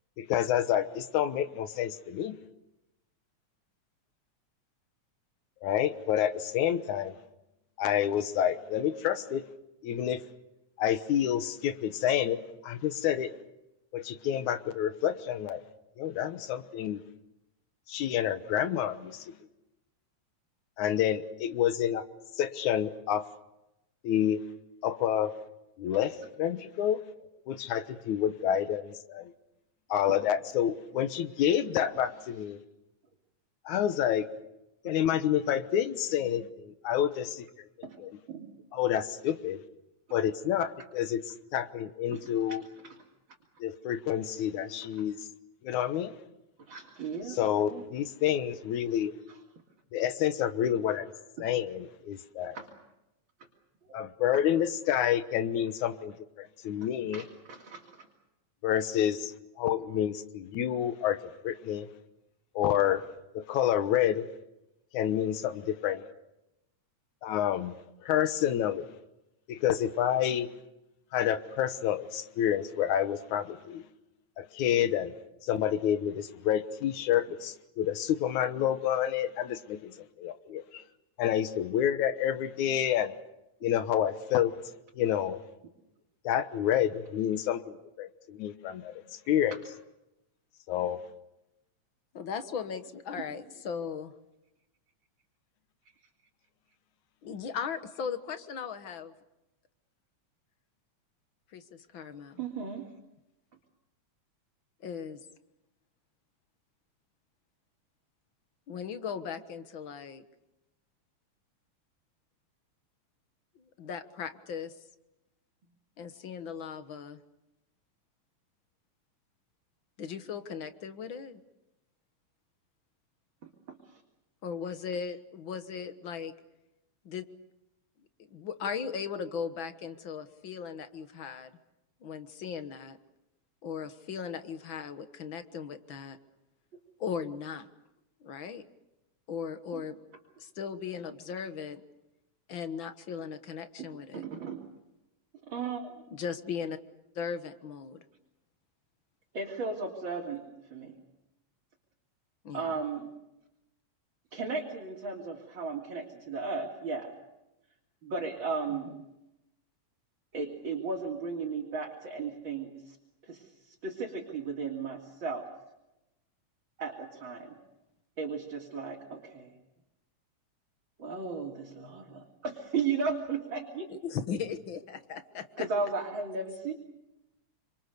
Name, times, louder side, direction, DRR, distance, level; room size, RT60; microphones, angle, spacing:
voice 1, 0.2-2.4 5.6-7.2 7.8-9.4 9.8-10.2 10.8-13.3 13.9-15.6 16.0-17.0 17.9-19.3 20.8-22.0 22.4-23.3 24.0-24.4 24.8-25.3 25.8-27.0 27.5-29.3 29.9-32.6 33.7-34.3 34.8-38.1 38.7-39.6 40.1-41.2 41.5-42.6 43.6-45.2 45.6-46.1 47.3-49.1 49.9-51.1 51.4-52.6 53.9-57.2 58.6-61.2 61.4-61.9 62.6-63.0 63.3-64.2 64.9-66.0 67.2-67.7 68.0-68.9 69.5-70.5 71.1-73.8 74.4-75.1 75.4-79.9 80.2-80.8 81.2-83.1 83.6-84.5 85.0-85.4 86.2-88.9 89.3-89.6 90.7-91.0, left 10 dB, 90° left, 11 dB, 2.6 m, -28 dB
voice 2, 42.1-42.6 42.8-43.0 46.7-47.8 52.5-52.7 54.3-54.4 57.1-58.1 102.4-102.9 123.4-124.0 139.7-139.8 143.8-143.9 144.1-144.6 145.5-145.9 149.3-150.9 152.5-153.1 154.3-157.1 158.0-158.9 160.3-163.0 163.2-165.5 166.8-167.6 168.2-169.5 171.0-173.9 175.6-176.7, right 4 dB, 40° right, -1 dB, 3.5 m, -35 dB
voice 3, 92.1-94.1 97.2-99.1 101.5-102.4 104.8-105.3 108.7-110.2 113.5-114.7 116.0-117.2 120.0-121.4 124.4-126.3 127.0-127.3 128.3-131.5 132.0-133.0 133.6-136.2 137.0-137.7 138.2-138.6 139.3-140.0 140.4-141.8 142.5-144.2 146.1-146.8 147.1-148.0 152.4-152.7 158.7-158.9 173.9-175.7, left 7 dB, 50° left, 10 dB, 1.8 m, -38 dB
28.5 x 26.0 x 6.8 m, 0.92 s
omnidirectional pair, 3.3 m